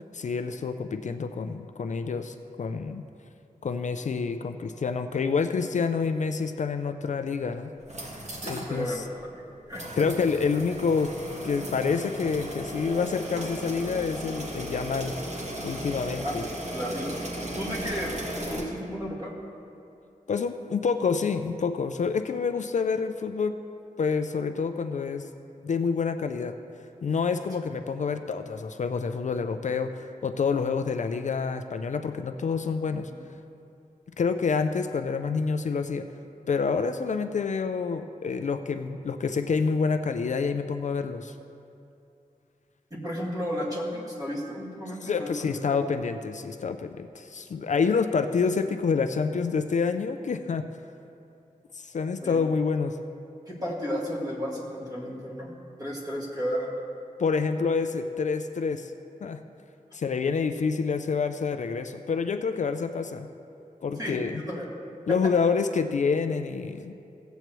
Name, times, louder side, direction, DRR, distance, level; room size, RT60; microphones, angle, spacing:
voice 1, 0.1-3.0 3.6-7.7 8.5-9.0 10.0-11.1 11.4-15.1 15.6-16.4 20.3-23.6 24.0-25.3 25.6-26.5 27.0-33.1 34.2-36.1 36.5-41.3 45.0-50.7 51.8-53.0 57.2-58.9 59.2-59.4 59.9-63.3 63.8-64.4 65.1-66.9, left 5 dB, 55° left, 8 dB, 0.4 m, -27 dB
sound 1, 7.8-8.7 9.0-9.1 9.7-18.6, right 1 dB, 50° right, 1.7 m, -36 dB
voice 2, 8.4-9.4 9.7-10.1 16.2-16.4 16.7-17.1 17.5-18.2 18.5-19.4 42.9-45.8 52.2-52.4 53.5-56.7 64.0-64.7 65.1-65.2, equal, 25° right, -4 dB, 2.1 m, -33 dB
17.0 x 7.9 x 3.1 m, 2.6 s
wide cardioid pair, 130°, 15 cm